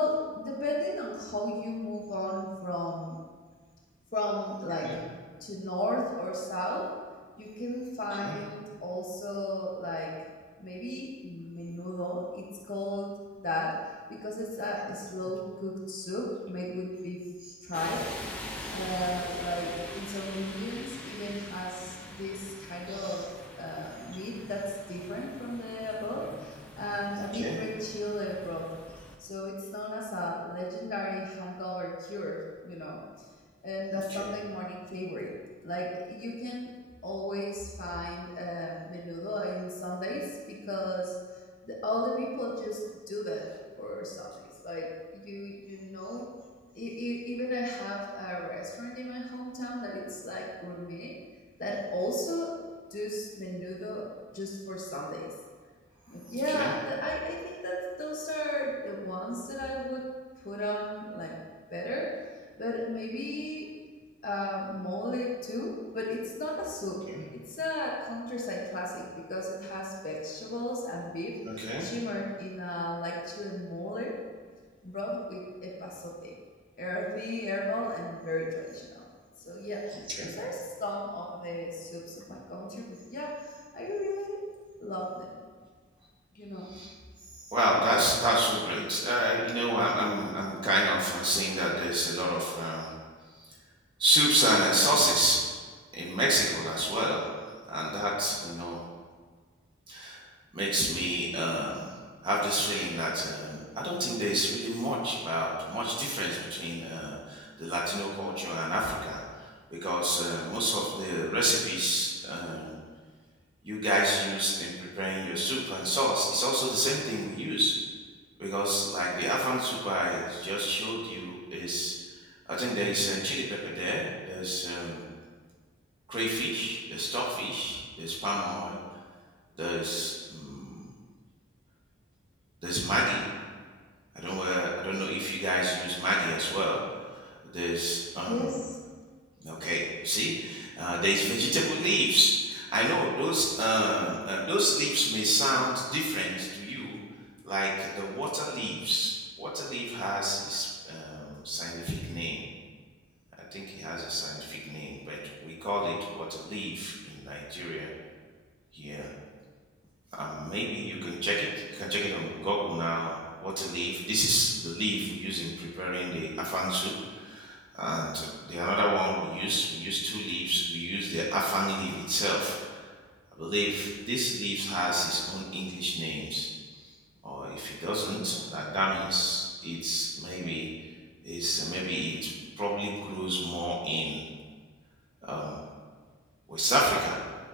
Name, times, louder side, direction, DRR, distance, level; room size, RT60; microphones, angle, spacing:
voice 1, 0.0-3.2 4.1-5.0 5.4-7.0 7.4-10.2 10.6-13.1 13.4-17.2 17.6-18.1 18.7-23.3 23.6-28.8 29.2-33.3 33.6-35.3 35.6-36.7 37.0-41.2 41.6-43.5 43.8-46.3 46.7-51.2 51.6-52.6 52.9-55.3 56.1-60.1 60.4-61.4 61.7-62.2 62.6-63.7 64.2-67.0 67.3-74.2 74.8-76.3 76.8-79.1 79.4-84.5 84.8-85.4 86.3-86.8 138.2-138.8 178.2-178.6, left 1 dB, 45° left, -2 dB, 1.1 m, -35 dB
sound 1, 17.7-29.1, left 1 dB, 10° left, 0.5 m, -44 dB
voice 2, 22.9-23.2 27.3-27.6 34.1-34.3 56.3-56.7 67.1-67.2 71.4-71.9 79.9-80.3 86.6-86.9 87.5-92.9 94.0-95.4 96.0-97.2 97.7-98.8 99.9-100.2 100.5-101.9 102.2-112.8 113.6-117.8 118.4-122.2 122.5-125.0 126.1-128.8 129.6-130.9 132.6-133.3 134.1-136.8 137.1-138.5 139.4-147.0 147.4-152.4 153.5-157.9 158.7-159.1 160.2-172.9 173.4-176.5 176.8-176.9 177.2-180.7 181.2-184.2 185.3-185.6 186.5-187.2, equal, 25° right, -4 dB, 1.3 m, -30 dB
10.0 x 5.2 x 2.7 m, 1.5 s
head